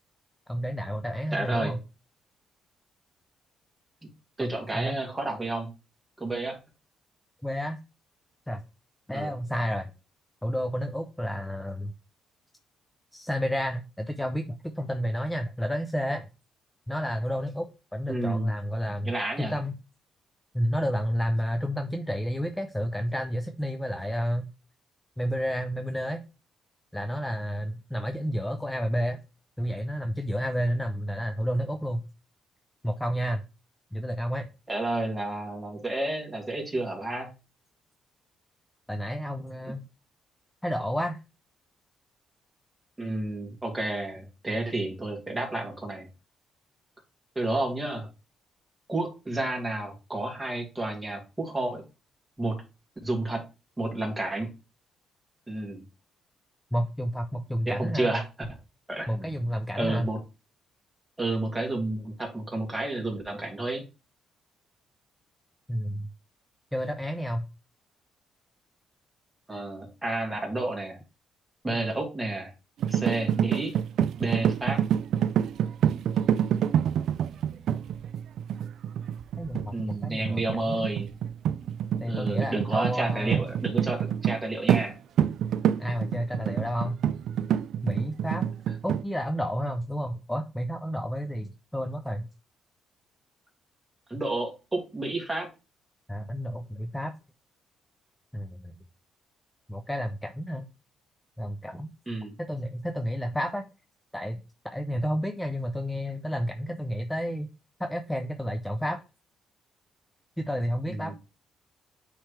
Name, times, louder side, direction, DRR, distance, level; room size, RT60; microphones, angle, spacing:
voice 1, 0.5-1.8 4.4-5.0 7.4-7.8 8.5-8.6 9.1-9.9 10.4-11.9 13.1-16.3 16.9-19.8 20.5-24.5 25.2-26.2 26.9-29.2 29.6-32.0 32.8-33.5 33.9-34.5 38.9-39.8 40.6-41.2 56.7-58.1 59.1-60.1 65.7-66.1 66.7-67.5 79.4-80.8 82.0-83.5 85.8-87.0 87.8-88.5 88.8-92.3 96.1-97.1 98.3-98.7 99.7-100.6 101.4-101.9 102.4-103.7 104.1-107.5 107.8-109.0 110.4-111.1, equal, 5° left, 6 dB, 0.6 m, -30 dB
voice 2, 1.3-1.7 4.4-5.7 6.2-6.6 9.1-9.3 18.1-18.5 19.0-19.5 34.7-37.3 43.0-46.1 47.4-48.1 48.9-51.8 52.4-52.6 53.0-53.4 53.8-54.5 55.5-55.8 57.7-58.2 58.9-59.3 59.8-60.2 61.2-63.8 69.5-71.0 71.6-72.5 72.9-73.7 74.2-74.8 79.7-81.1 82.0-85.0 94.1-95.5 102.1-102.3 110.9-111.1, right 2 dB, 15° right, 0 dB, 2.3 m, -30 dB
sound 1, 72.8-84.4 84.7-84.9 85.2-89.0, right 9 dB, 70° right, 0.3 m, -27 dB
8.9 x 3.3 x 3.2 m, 0.30 s
cardioid pair, 90°, 0 cm